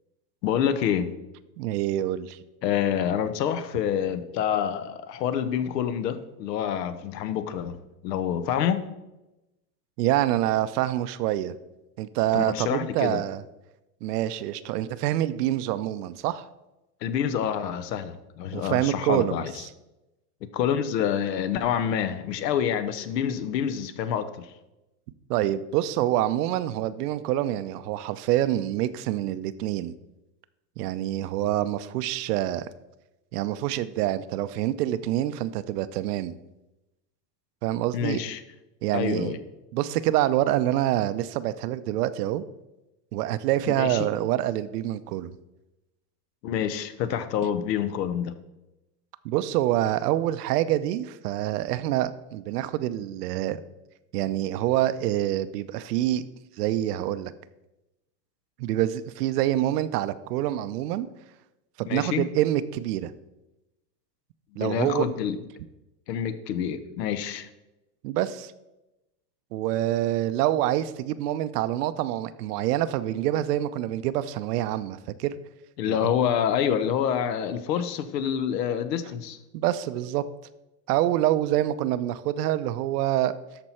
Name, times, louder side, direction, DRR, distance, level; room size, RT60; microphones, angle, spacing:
voice 1, 0.4-1.1 2.6-7.8 8.0-8.8 12.3-13.2 17.0-19.6 20.5-24.5 37.9-38.4 38.9-39.4 43.7-44.1 46.4-48.3 61.9-62.2 64.5-65.4 66.1-67.5 75.8-79.4, left 9 dB, 80° left, 12 dB, 1.0 m, -27 dB
voice 2, 1.6-2.4 10.0-11.5 12.0-13.4 14.0-16.5 18.5-19.7 25.3-29.9 30.8-32.7 33.3-36.3 37.6-38.2 38.8-39.4 39.7-42.4 43.1-45.3 49.2-53.6 54.1-56.2 56.6-57.3 58.6-61.1 61.8-63.1 64.6-65.1 68.0-68.5 69.5-75.3 75.9-76.1 79.5-80.2 80.9-83.3, right 13 dB, 70° right, 14 dB, 0.7 m, -26 dB
13.0 x 4.5 x 4.3 m, 0.96 s
supercardioid pair, 140°, 49 cm